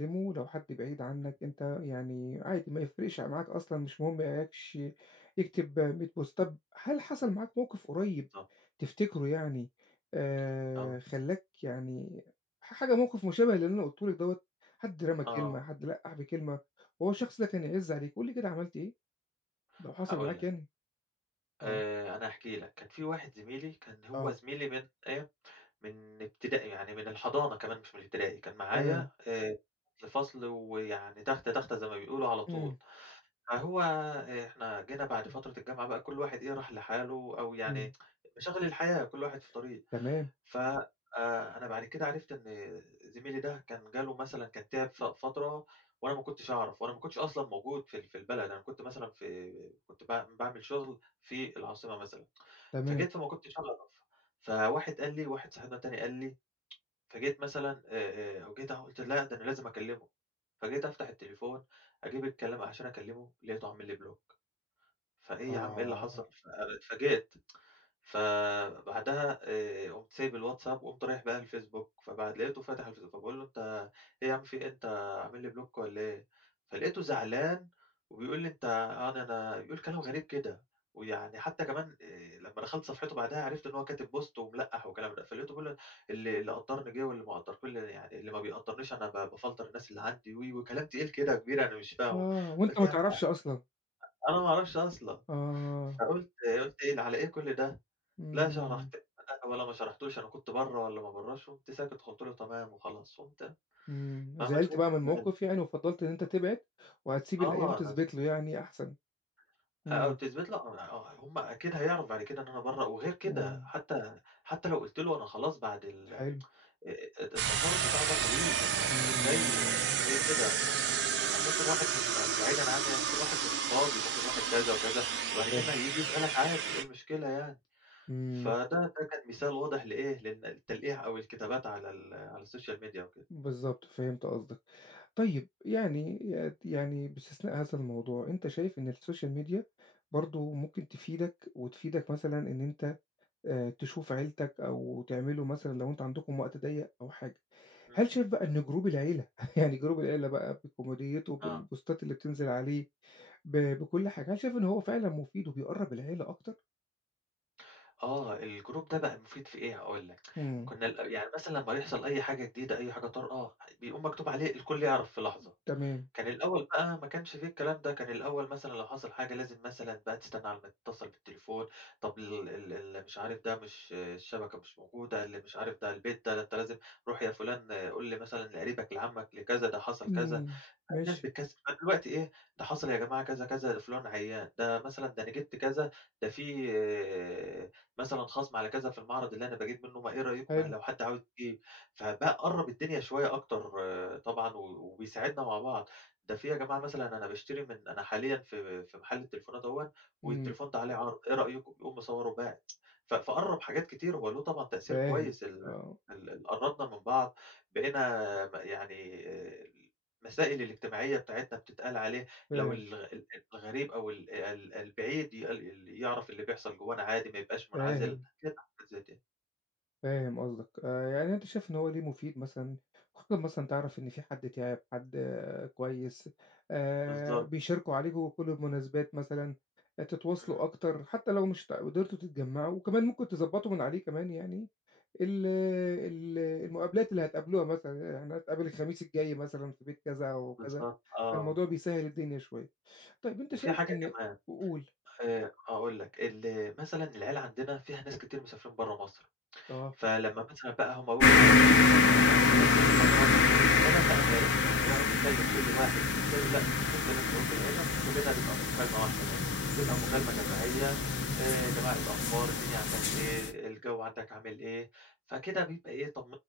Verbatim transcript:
لو حد بعيد عنك أنت يعني عادي ما يفرقش معاك أصلًا، مش مهم ما يلاقيكش يكتب مية بوست. طب هل حصل معاك موقف قريب آه، تفتكره يعني آه، آآ خلّاك يعني ح حاجة موقف مشابه للي أنا قُلته لك دوّة، حد رمى كلمة، آه، حد لقّح بكلمة وهو الشخص ده كان يعِز عليك، قُل لي كده عملت إيه؟ لو حصل هاقول معاك لك. يعني؟ آه، آآ أنا هاحكي لك، كان في واحد زميلي كان هو آه، زميلي من إيه، من ابتدائي، يعني من الحضانة كمان مش من الابتدائي، كان معايا تمام، آآ فصل، فصل ويعني تختة، تختة زي ما بيقولوا على طول. إمم، فهو آآ إحنا جينا بعد فترة الجامعة بقى كل واحد إيه، راح لحاله أو إمم، يعني مشاغل الحياة، كل واحد في طريق. تمام، ف آآ أنا بعد كده عرفت إن زميلي ده كان جاله مثلًا كان تعب ف فترة وأنا ما كنتش أعرف، وأنا ما كنتش أصلًا موجود في ال في البلد، أنا كنت مثلًا في كنت باع باعمل شغل في العاصمة مثلًا. تمام، فجيت فما كنتش أعرف، فواحد قال لي واحد صاحبنا تاني قال لي، فجيت مثلًا آآ آآ جيت قُلت لأ، ده أنا لازم أكلمه، فجيت أفتح التليفون أجيب الكلام عشان أكلمه، لقيته عامل لي بلوك. فإيه يا عم إيه اللي حصل؟ آه، فأنا اتفاجئت. فبعدها آآ قُمت سايب الواتساب وقُمت رايح بقى الفيسبوك، فبعد لقيته فاتح الفيسبوك، فباقول له: "أنت إيه يا عم في إيه أنت عامل لي بلوك والّا إيه؟" فلقيته زعلان وبيقول لي: "أنت" أنا أنا بيقول كلام غريب كده، ويعني حتى كمان آآ لمّا دخلت صفحته بعدها عرفت إن هو كاتب بوست وملقّح والكلام ده، فلقيته بيقول لي: "اللي اللي قدّرني جه واللي ما قدّر كل يعني اللي ما بيقدّرنيش أنا ب بافلتر الناس اللي عندي" و، وكلام تقيل كده كبير أنا مش فاهمه. آه، وأنت قُلت ما يا عم تعرفش أصلًا، أنا ما أعرفش أصلًا. آه، فقُلت قُلت إيه على إيه كل ده؟ لا إمم، شرحت ولا ما شرحتلوش أنا كنت برّه والّا ما برّاش، قُمت ساكت وقُلت له تمام وخلاص، قُمت إمم، فاهم زعلت إزاي؟ بقى من الموقف يعني وفضّلت إن أنت تبعد وهتسيب الأيام آه، أنا تثبت له يعني أحسن، أو إمم، تثبت له آه، هم أكيد هيعرف بعد كده إن أنا برّه، وغير كده إمم، حتى حتى لو قُلت له أنا خلاص بعد ال آآ حلو، الت التصرُّف بتاعه ده غريب، يعني إزاي إزاي كده؟ يعني ممكن واحد مش م بعيدًا عني يعني ممكن واحد مش فاضي، ممكن واحد كذا وكذا، وبعد كده فاهم، هييجي يسألك عادي، إيه المشكلة يعني؟ إمم، فده ده كان مثال واضح لإيه، لإن التلقيح أو الكتابات على ال على السوشيال ميديا وكده. بالضبط، فهمت قصدك. طيب يعني ي يعني باستثناء هذا الموضوع، أنت شايف إن السوشيال ميديا برضه ممكن تفيدك وتفيدك مثلًا إن أنت آآ تشوف عيلتك أو تعملوا مثلًا لو أنتم عندكم وقت ضيّق أو حاجة، إمم، هل شايف بقى إن جروب العيلة يعني جروب العيلة بقى بكوميديته آه. بالبوستات اللي بتنزل عليه ب بكل حاجة، هل شايف إن هو فعلًا مفيد وبيقرّب العيلة أكتر؟ آه، الجروب ده بقى مفيد في إيه هاقول لك، إمم، كنا ال يعني مثلًا لمّا يحصل أي حاجة جديدة، أي حاجة طارئة، بيقوم مكتوب عليه الكل يعرف في لحظة. تمام، كان الأول بقى ما كانش في الكلام ده، كان الأول مثلًا لو حصل حاجة لازم مثلًا بقى تستنى على ما تتصل بالتليفون، طب ال ال ال مش عارف ده مش الشبكة مش موجودة، اللي مش عارف ده البيت ده، ده أنت لازم روح يا فلان قُل لي مثلًا لقريبك لعمك لكذا ده حصل كذا، إمم، الناس ماشي، بتكسل، فدلوقتي إيه، ده حصل يا جماعة كذا، كذا، ده فلان عيان، ده مثلًا ده أنا جِبت كذا، ده في آه، مثلًا خصم على كذا في المعرض اللي أنا باجيب منه، ما إيه رأيكم ما حلو، لو حد عاوز يجيب، فبقى قرّب الدنيا شوية أكتر آه، طبعًا و وبيساعدنا مع بعض. ده في يا جماعة مثلًا أنا باشتري من أنا حاليًا في في محل التليفونات أهوًا، إمم، والتليفون ده عليه عرض، إيه رأيكم؟ يقوم مصوّر وباعت. ف فقرّب حاجات كتير، هو له طبعًا تأثير فاهم، كويس ال آه، ال ال قرّبنا من بعض، بقينا م يعني آآ المسائل الاجتماعية بتاعتنا بتتقال عليه، لو فاهم، الغ ال الغريب أو ال ال البعيد ي ال يعرف اللي بيحصل جوانا عادي، ما يبقاش منعزل، فاهم. كده حاجات زي دي. فاهم قصدك. آآ يعني أنت شايف إن هو ليه مفيد مثلًا خصوصًا مثلًا تعرف إن في حد تعب، حد آه، كويس، آآ بالضبط، بيشاركوا عليكم كل المناسبات مثلًا، آآ تتواصلوا إمم، أكتر، حتى لو مش ت قدرتوا تتجمّعوا وكمان ممكن تضبّطوا من عليه كمان يعني ال ال المقابلات اللي هتقابلوها مثلًا، يعني هنتقابل الخميس الجاي مثلًا في بيت كذا أو كذا، بالضبط، آه. فالموضوع بيسهّل الدنيا شوية. طيب أنت وفي شايف حاجة إن كمان قُل. آآ هاقول لك، ال مثلًا العيلة عندنا فيها ناس كتير مسافرين برّه مصر. آه، فلمّا مثلًا بقى هم بيبقوا قاعدين مثلًا مثلًا في المطار، بدل بقى ما يركّز إن هو يقعد يكلّم كل واحد وكده، لأ إحنا بنكلّم جروب العيلة كلّنا نبقى في مكالمة واحدة بس، تبقى مكالمة جماعية آآ يا جماعة إيه الأخبار، الدنيا عندك إيه، الجو عندك عامل إيه، فكده بيبقى إيه طمنا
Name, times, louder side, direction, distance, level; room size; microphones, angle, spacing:
voice 1, 0.0-9.7 10.1-12.2 12.6-14.4 14.6-16.6 17.0-18.9 19.8-20.6 21.6-21.8 24.1-24.3 28.7-29.0 32.5-32.7 37.7-37.9 39.9-40.3 52.7-53.0 65.5-66.1 92.1-93.6 95.3-96.0 98.2-98.8 103.9-108.9 109.9-110.1 113.3-113.6 116.1-116.4 118.9-120.0 125.5-125.7 128.1-128.5 133.3-143.0 143.4-156.5 160.4-160.7 165.7-166.1 180.1-180.6 180.9-181.2 190.5-190.7 200.2-200.5 204.9-205.3 205.6-206.0 212.5-212.8 217.7-218.2 220.0-222.8 223.3-229.5 230.1-240.8 241.3-244.1 244.5-244.9 249.7-249.9 259.7-260.4, left 3 dB, 25° left, 0.3 m, -35 dB
voice 2, 19.7-20.4 21.6-29.5 30.0-33.2 33.5-38.1 38.4-39.8 40.5-40.8 41.1-49.7 50.0-50.9 51.3-53.7 54.4-56.3 57.1-60.0 60.6-64.1 65.2-67.2 67.7-67.8 68.1-76.2 76.7-77.7 78.1-80.6 80.9-92.5 92.8-93.2 94.2-95.2 95.5-95.7 96.0-97.8 98.3-98.8 99.3-103.5 103.9-104.6 105.0-105.3 107.4-107.9 109.9-116.2 116.8-121.0 121.3-127.5 127.8-128.1 128.3-133.1 147.9-148.0 151.4-151.6 157.6-163.5 163.8-165.5 166.1-187.7 188.0-202.6 202.9-205.7 206.1-209.7 210.2-211.4 211.8-218.1 218.9-219.2 227.1-227.4 240.6-241.5 243.6-244.3 245.1-249.2 249.6-258.4 258.8-259.4 259.8-266.3, left 2 dB, 10° right, 2.1 m, -37 dB
sound 1, 117.4-126.8, right 8 dB, 65° right, 0.4 m, -31 dB
sound 2, 251.2-263.5, left 4 dB, 80° left, 0.6 m, -26 dB
3.8 x 2.3 x 2.4 m
head